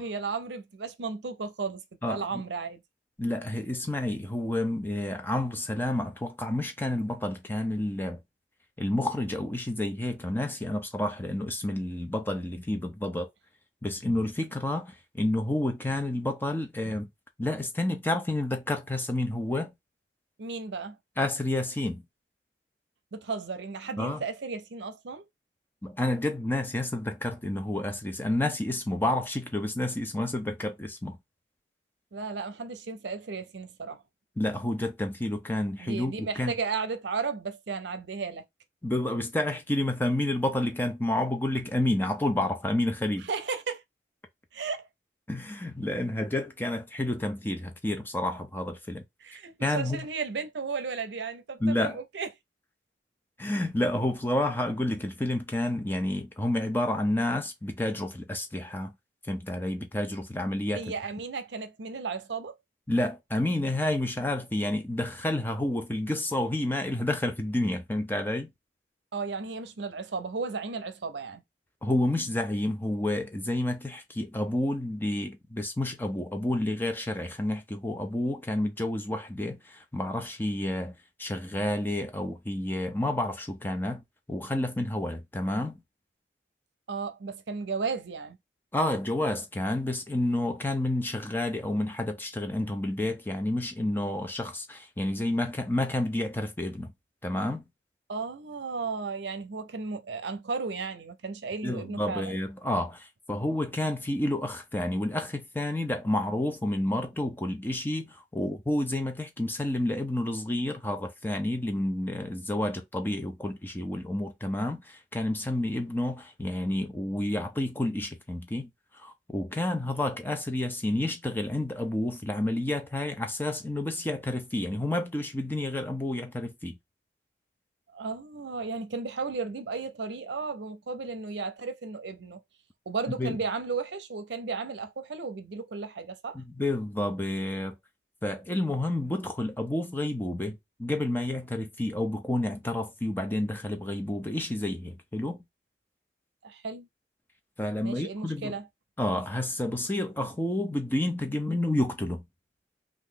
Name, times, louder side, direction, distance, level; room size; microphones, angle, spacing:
voice 1, 0.0-1.8 2.1-2.8 20.4-21.0 23.1-25.2 32.1-34.0 35.8-38.4 43.3-43.8 44.5-44.9 49.2-52.3 60.7-62.6 69.1-71.4 86.9-88.4 98.1-102.4 127.9-132.4 132.9-136.4 146.4-146.9 147.8-148.7, right 4 dB, 80° right, 0.6 m, -34 dB
voice 2, 2.0-2.4 3.2-8.2 8.8-13.3 13.8-17.1 17.4-19.7 21.2-22.0 24.0-24.2 25.8-31.2 34.4-36.5 38.8-43.3 45.3-49.0 49.6-50.1 51.6-52.0 53.4-59.0 59.2-60.8 62.9-68.5 71.8-85.8 88.7-96.9 97.2-97.7 101.6-126.8 133.1-133.4 136.3-137.8 138.2-145.4 147.6-148.6 149.0-152.2, left 1 dB, 10° left, 0.5 m, -30 dB
3.0 x 2.5 x 3.7 m
head